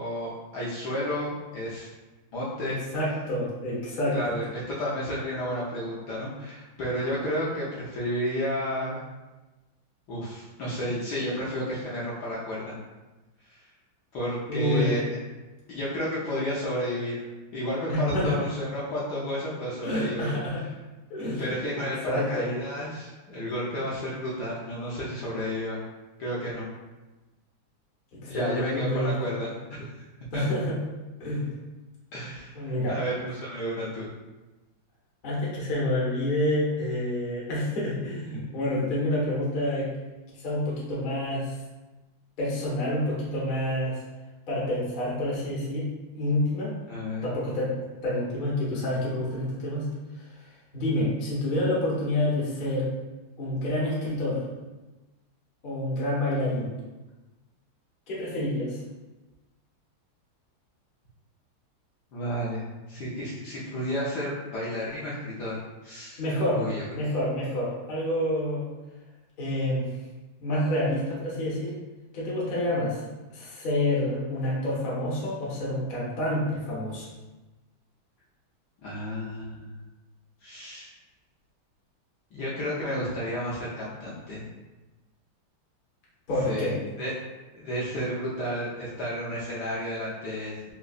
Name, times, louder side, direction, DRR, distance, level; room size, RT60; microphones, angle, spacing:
voice 1, 0.0-1.9 2.3-2.8 4.1-9.1 10.1-12.7 13.5-13.6 14.1-15.0 15.7-20.3 21.4-25.8 26.2-26.7 28.3-29.9 30.3-30.4 32.1-32.5 32.9-34.1 46.9-47.3 62.1-62.6 62.9-66.2 66.5-66.8 78.8-79.7 80.4-80.9 82.3-84.4 86.5-86.7 87.0-87.1 87.5-90.5, equal, 70° left, -7 dB, 1.0 m, -32 dB
voice 2, 2.6-4.4 14.5-15.0 17.9-18.5 19.8-20.6 21.1-21.4 22.1-22.5 28.1-29.3 30.3-30.8 31.2-31.5 32.5-33.0 35.2-39.9 40.3-41.6 42.4-44.0 44.5-45.9 46.2-46.7 47.2-49.9 50.2-50.3 50.7-52.9 53.4-54.4 55.6-56.7 58.1-58.8 66.2-66.7 66.9-68.7 69.4-69.9 70.4-71.7 72.1-73.0 73.3-77.1 86.3-86.8, left 1 dB, 55° left, -7 dB, 0.5 m, -28 dB
3.8 x 2.5 x 2.4 m, 1.1 s
omnidirectional pair, 2.3 m